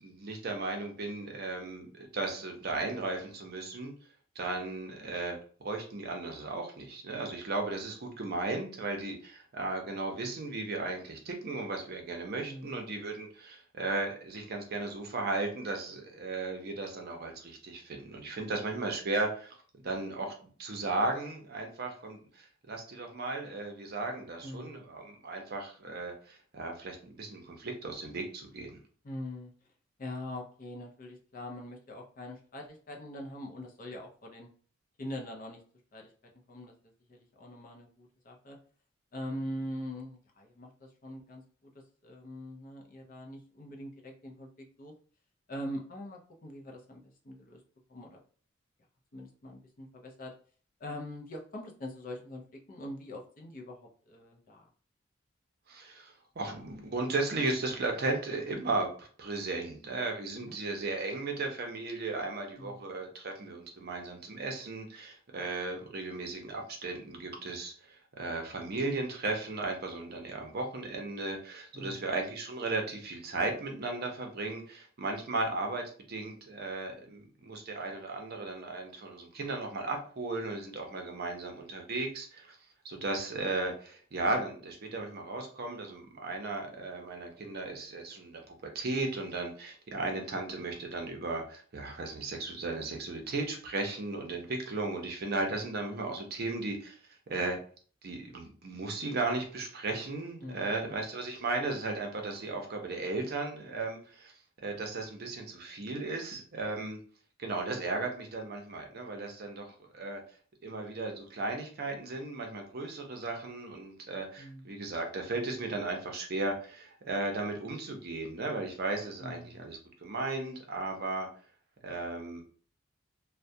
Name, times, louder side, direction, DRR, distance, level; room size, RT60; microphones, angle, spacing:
voice 1, 0.0-3.9 4.4-19.5 19.8-22.3 22.7-28.8 55.7-82.6 82.8-96.9 97.3-97.6 98.0-104.3 104.6-107.0 107.4-109.6 109.9-110.2 110.6-121.3 121.8-122.4, right 3 dB, 55° right, 3 dB, 0.6 m, -35 dB
voice 2, 12.4-12.8 18.5-18.6 24.4-24.9 29.0-29.5 30.0-34.5 35.0-35.6 35.9-36.1 36.5-36.7 37.1-38.6 39.1-41.7 42.0-44.9 45.5-47.6 47.9-48.2 49.1-50.3 50.8-54.7 60.4-60.5 62.6-62.8 71.7-72.1 100.4-100.9 114.4-114.6 119.2-119.7, left 1 dB, 45° left, 1 dB, 0.5 m, -43 dB
2.2 x 2.1 x 2.6 m, 0.43 s
head